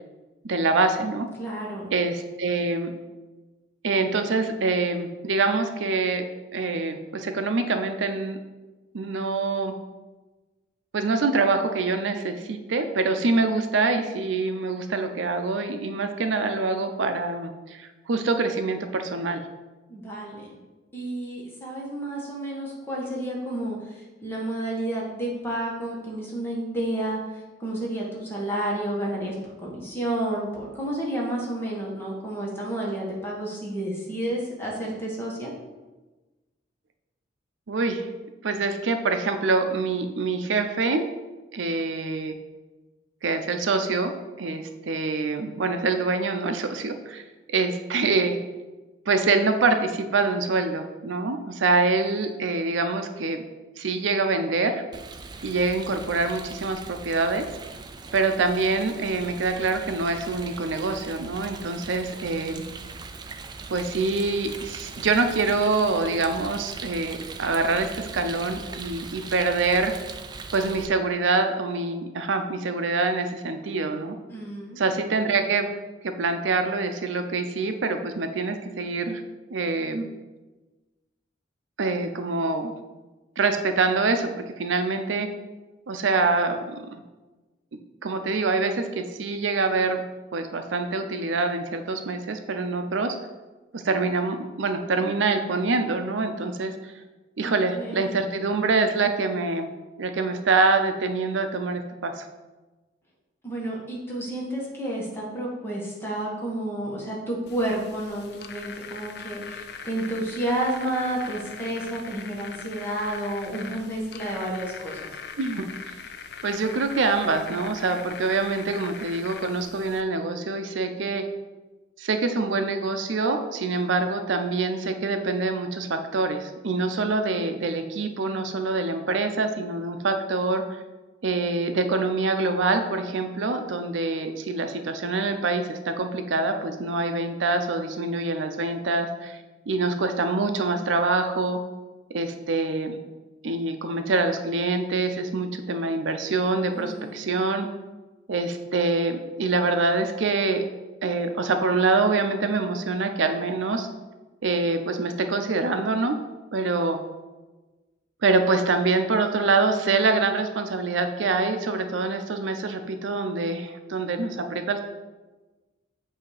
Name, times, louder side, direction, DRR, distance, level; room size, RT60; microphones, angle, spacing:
voice 1, 0.4-1.3 1.9-2.9 3.8-6.2 6.5-8.4 8.9-9.7 10.9-19.4 37.7-38.1 38.4-41.0 41.5-42.4 43.2-44.1 44.4-48.4 49.1-53.4 53.8-54.8 55.4-57.5 58.1-62.6 63.7-70.0 70.5-74.2 74.8-75.7 76.0-79.2 79.5-80.1 81.8-82.7 83.4-84.3 84.6-85.3 85.9-87.0 88.0-90.0 90.3-93.1 93.7-97.0 97.4-99.7 100.0-102.2 115.4-115.8 116.4-121.2 122.0-130.8 131.2-139.4 139.7-141.6 142.1-143.0 143.4-147.7 148.3-150.6 151.0-153.9 154.4-156.1 156.5-157.0 158.2-164.8, right 3 dB, 90° right, 7 dB, 0.5 m, -25 dB
voice 2, 1.4-1.9 19.9-20.6 20.9-27.2 27.6-35.5 74.3-74.8 97.4-98.2 103.4-115.1 146.7-147.3, right 1 dB, 15° left, -4 dB, 1.3 m, -31 dB
Rain, 54.9-70.9, right 4 dB, 25° right, 0.3 m, -40 dB
sound 1, 107.5-120.0, left 6 dB, 60° left, 0.4 m, -41 dB
8.3 x 2.8 x 4.8 m, 1.2 s
head